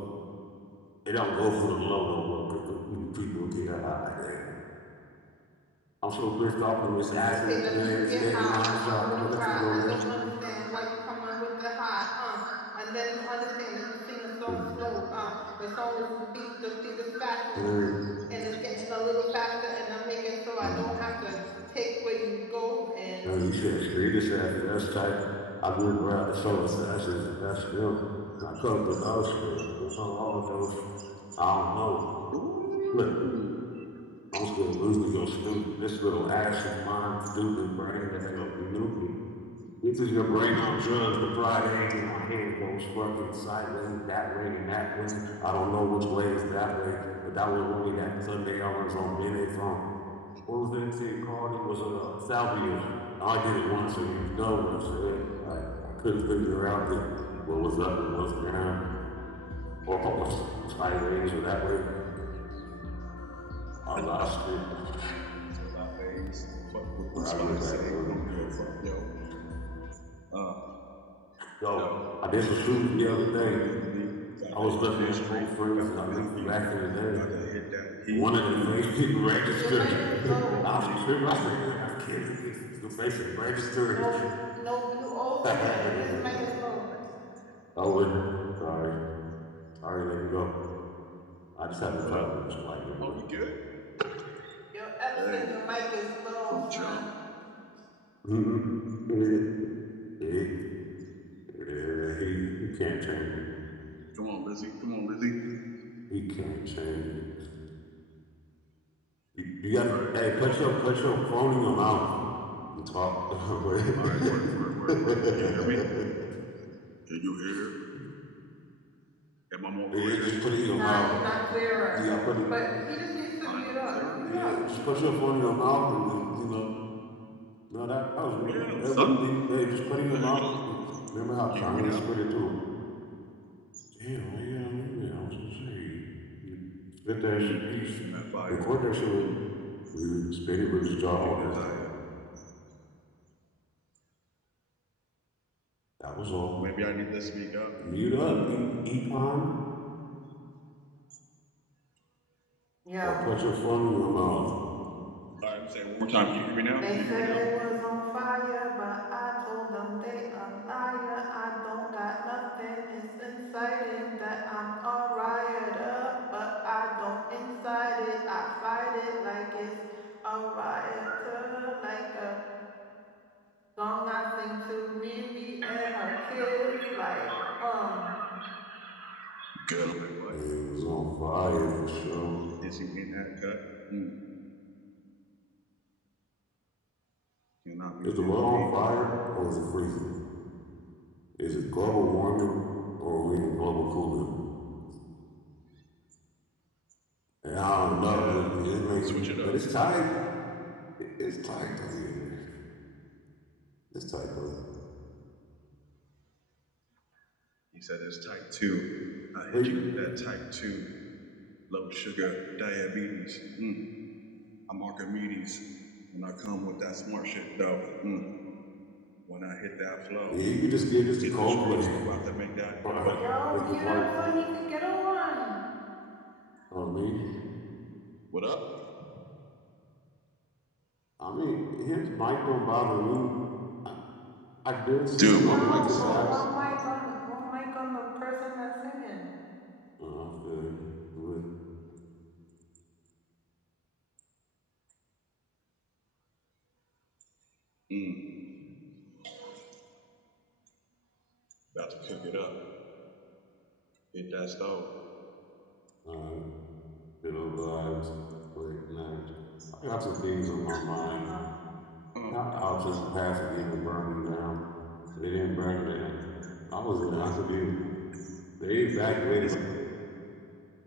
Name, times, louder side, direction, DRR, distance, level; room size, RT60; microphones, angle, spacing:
voice 1, 1.1-4.5 6.0-10.0 14.5-14.7 17.5-18.1 20.6-20.8 23.2-25.2 25.6-28.0 28.4-30.8 31.4-32.0 32.9-33.1 34.3-39.1 39.8-49.8 50.5-52.9 53.2-55.6 56.0-57.0 57.5-58.8 59.9-60.4 60.8-61.9 63.9-64.6 65.0-65.1 67.1-68.5 71.4-71.9 72.2-73.6 74.5-77.2 78.1-80.0 80.2-80.4 80.6-82.5 82.8-84.2 85.4-86.3 87.8-88.2 88.6-89.0 89.8-90.5 91.6-93.3 98.2-98.6 99.1-99.7 100.2-100.5 101.5-103.4 106.1-107.2 109.4-112.1 112.9-114.5 114.9-116.3 117.5-117.6 119.9-121.1 121.9-122.5 124.3-126.7 127.7-130.8 131.1-132.6 133.9-136.0 136.4-136.6 137.1-137.9 138.5-139.3 139.9-141.7 146.0-146.6 147.8-149.5 153.0-154.4 180.3-182.4 188.0-190.1 191.4-192.6 193.0-194.3 197.4-199.1 199.4-200.1 201.0-202.3 203.9-204.5 209.5-210.1 220.3-222.0 222.8-223.2 223.5-224.0 226.7-227.2 231.2-233.3 233.9-234.0 234.6-236.3 240.0-241.5 256.1-256.4 257.2-258.0 258.6-259.2 259.8-261.3 262.3-264.6 265.2-266.1 266.7-267.7 268.6-269.6, equal, 25° left, -1 dB, 3.8 m, -29 dB
voice 2, 7.3-12.4 12.7-15.3 15.6-17.7 18.3-21.4 21.7-23.4 79.5-80.6 83.9-84.2 84.6-86.9 94.7-97.2 120.7-122.1 122.5-125.5 152.9-153.3 156.8-169.7 170.2-172.3 173.8-177.3 177.6-178.1 223.2-225.6 235.5-239.3 261.3-261.4, right 1 dB, 5° right, -3 dB, 5.2 m, -33 dB
voice 3, 8.5-9.1 9.4-10.9 11.2-11.9 12.1-14.9 15.2-16.1 16.3-17.3 17.8-17.9 29.9-30.0 32.3-33.6 34.3-34.5 64.0-64.3 65.1-66.4 66.7-69.1 70.3-70.6 71.7-72.0 73.0-75.5 75.8-76.8 77.1-78.8 79.9-81.0 92.0-92.3 93.0-93.6 94.1-94.5 95.2-95.5 96.5-97.1 104.2-105.4 109.9-110.1 110.4-110.7 114.0-115.8 117.1-117.7 119.5-120.3 123.5-124.2 128.4-129.2 130.1-130.6 131.6-132.0 137.3-137.6 138.0-138.7 139.2-139.4 141.1-141.9 146.6-147.7 148.2-148.5 155.4-157.4 171.0-171.2 175.6-180.4 182.6-183.6 183.9-184.1 187.7-188.7 197.9-198.6 199.0-199.6 207.8-208.9 209.3-210.9 211.7-213.8 214.7-215.6 216.1-218.2 219.3-220.4 221.5-221.8 222.1-223.2 228.3-228.7 235.2-236.4 247.9-248.2 249.2-249.6 251.8-252.6 254.1-254.9 260.7-260.9 262.1-262.4 269.4-269.6, right 2 dB, 80° right, 4 dB, 2.3 m, -34 dB
sound 1, 53.9-69.9, left 1 dB, 90° left, 1.5 m, -40 dB
30.0 x 17.0 x 8.2 m, 2.5 s
head